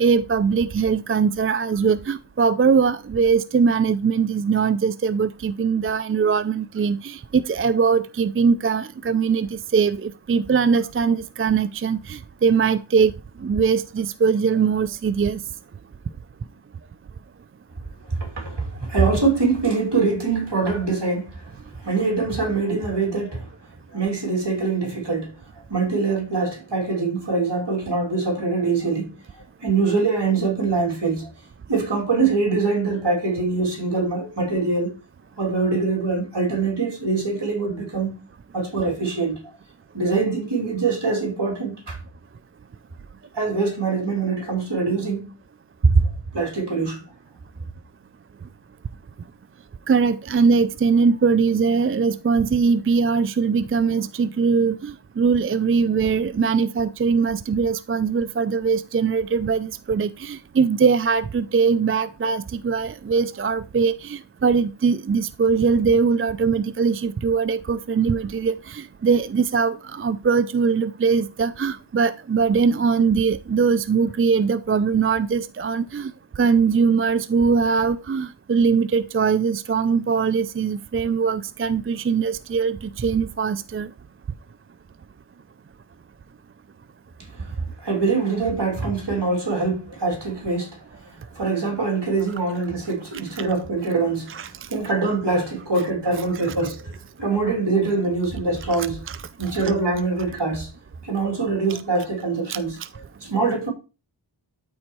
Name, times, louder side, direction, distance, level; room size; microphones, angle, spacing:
voice 1, 0.0-15.4 49.9-83.9 93.4-93.5 94.3-94.7 96.5-96.7 98.8-99.6 102.5-102.9, right 5 dB, 30° right, 0.4 m, -21 dB
voice 2, 18.1-21.4 21.8-23.5 23.9-25.3 25.7-29.1 29.6-31.3 31.7-34.9 35.4-38.2 38.5-39.4 39.9-42.0 43.3-45.3 45.8-46.1 46.3-47.0 87.8-90.8 91.3-96.9 97.2-99.0 99.4-100.7 101.0-102.8 103.2-103.7, right 4 dB, 60° right, 2.9 m, -23 dB
13.0 x 4.4 x 3.1 m
wide cardioid pair, 40°, 46 cm